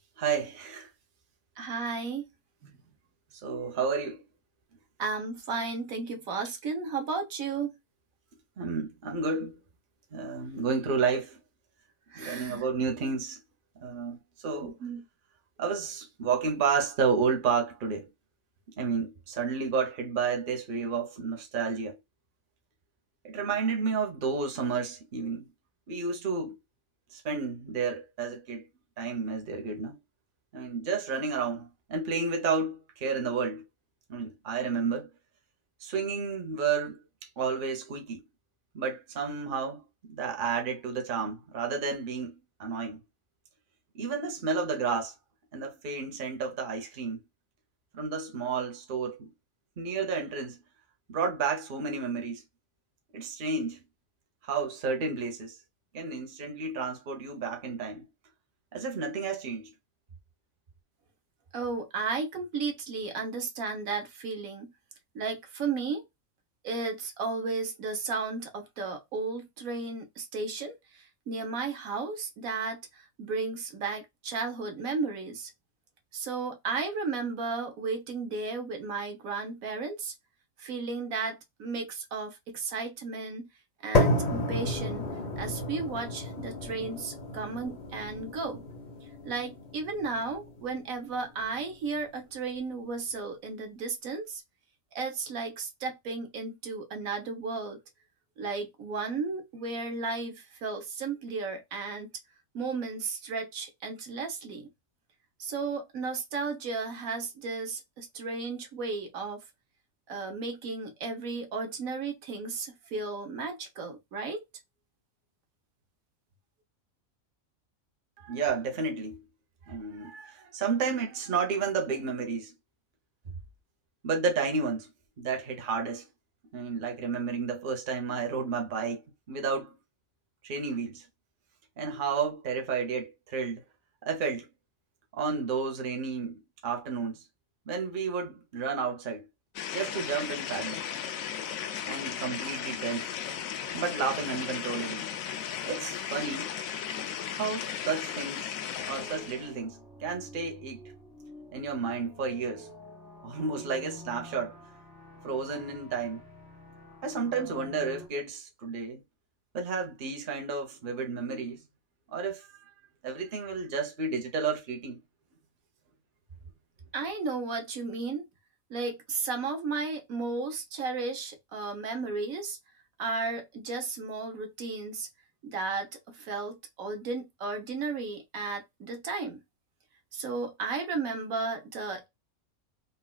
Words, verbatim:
Hi. Hi, So, how are you? I'm fine. Thank you for asking. How about you? I'm I'm good. Uh, going through life, learning about new things. Uh, so, I was walking past the old park today. I mean, suddenly got hit by this wave of nostalgia. It reminded me of those summers evening we used to spend there as a kid. Time as their kid now. I mean, just running around and playing without care in the world. I mean, I remember swinging were always squeaky, but somehow that added to the charm rather than being annoying. Even the smell of the grass and the faint scent of the ice cream from the small store near the entrance brought back so many memories. It's strange how certain places can instantly transport you back in time, as if nothing has changed. Oh, I completely understand that feeling. Like for me, it's always the sound of the old train station near my house that brings back childhood memories. So I remember waiting there with my grandparents, feeling that mix of excitement and impatience as we watch the trains come and go. Like even now, whenever I hear a train whistle in the distance, it's like stepping into another world, like one where life felt simpler and moments stretch endlessly. So, nostalgia has this strange way of uh, making every ordinary things feel magical, right? Yeah, definitely. And sometimes it's not even the big memories, but the tiny ones that hit hardest. I mean, like remembering the first time I rode my bike without training wheels and how terrified yet thrilled I felt on those rainy afternoons when we would run outside just to jump in paddle and completely tense but laughing uncontrollably. It's funny how such things or such little things can stay inked in your mind for years, almost like a snapshot frozen in time. I sometimes wonder if kids today will have these kind of vivid memories or if everything will just be digital or fleeting. I know what you mean. Like some of my most cherished uh, memories are just small routines that felt ordin- ordinary at the time. So I remember the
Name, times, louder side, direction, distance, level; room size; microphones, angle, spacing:
voice 1, 0.2-0.9 3.4-4.2 8.6-9.5 10.1-11.4 12.1-13.4 13.8-14.7 15.6-18.1 18.8-22.0 23.2-25.5 25.9-26.5 27.1-28.6 29.0-30.0 30.5-33.6 34.1-35.1 35.8-37.0 37.4-38.2 38.7-39.8 40.1-42.3 42.6-43.0 43.9-45.1 45.5-47.2 47.9-49.3 49.8-50.6 51.1-52.4 53.1-53.8 54.4-55.6 55.9-58.1 58.7-59.7 118.2-119.2 119.7-122.5 124.0-124.9 125.2-126.0 126.5-129.0 129.3-129.8 130.4-131.1 131.8-133.6 134.0-134.5 135.1-137.2 137.7-139.2 139.7-140.8 141.8-143.1 143.7-145.1 145.6-146.6 147.3-148.5 148.9-150.8 151.5-152.7 153.2-154.6 155.2-156.2 157.0-159.0 159.5-161.6 162.1-162.5 163.0-165.0, right 5 dB, 45° right, 0.8 m, -31 dB
voice 2, 1.6-2.3 5.0-7.7 12.1-12.6 14.6-15.0 61.5-64.7 65.1-66.0 66.6-75.5 76.1-80.1 80.6-83.5 83.8-85.1 85.4-88.6 89.2-94.4 94.9-97.8 98.4-102.1 102.5-104.7 105.4-109.4 110.1-114.4 166.9-168.2 168.7-172.6 173.0-175.1 175.4-179.4 180.1-182.1, right 4 dB, 75° right, 1.3 m, -34 dB
sound 1, 83.9-92.0, left 1 dB, 45° left, 0.5 m, -32 dB
sound 2, 139.5-149.5, left 9 dB, 75° left, 1.0 m, -36 dB
sound 3, 148.7-158.1, equal, 15° right, 1.0 m, -49 dB
4.0 x 2.3 x 2.2 m
omnidirectional pair, 1.5 m